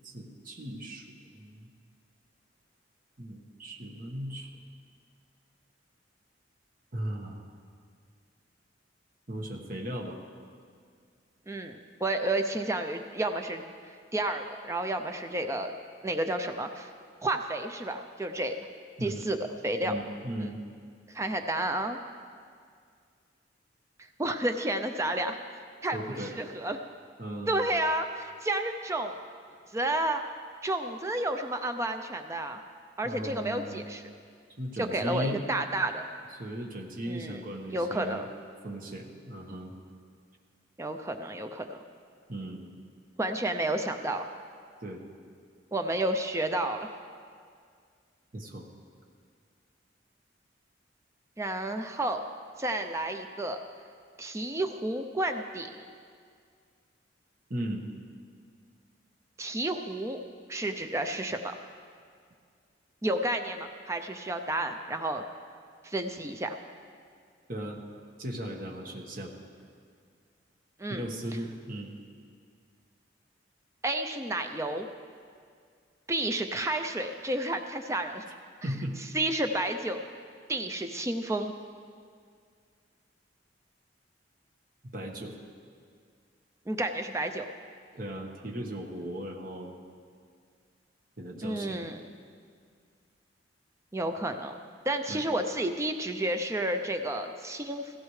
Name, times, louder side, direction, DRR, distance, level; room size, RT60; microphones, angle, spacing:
voice 1, 0.0-1.7 3.2-4.5 6.9-7.4 9.3-10.2 19.0-19.2 19.8-20.6 25.9-26.3 27.2-27.5 33.0-33.8 34.6-35.5 36.4-38.3 38.6-39.7 42.3-42.7 44.8-45.0 48.3-48.7 57.5-57.9 67.5-67.8 68.2-69.3 70.9-71.9 78.6-79.0 84.9-85.4 87.9-89.8 91.2-91.9 95.1-95.2, right 1 dB, 50° right, 1 dB, 1.4 m, -37 dB
voice 2, 11.5-13.6 14.1-15.7 16.0-16.9 17.2-18.7 19.0-19.4 19.6-19.9 20.4-20.5 21.1-22.0 24.2-25.4 25.8-26.8 27.5-29.2 29.7-30.2 30.6-32.6 33.0-34.0 34.8-36.1 37.1-37.4 37.7-38.3 40.8-41.8 43.2-44.3 45.7-46.9 51.4-52.2 52.6-53.6 54.2-55.8 59.4-60.2 60.5-61.5 63.0-65.2 65.8-66.6 70.8-71.0 73.8-74.9 76.1-78.2 79.1-80.0 80.5-81.5 86.7-87.5 91.4-92.0 93.9-94.5 94.8-98.0, right 1 dB, 15° right, 6 dB, 0.5 m, -31 dB
16.5 x 15.5 x 3.2 m, 2.1 s
head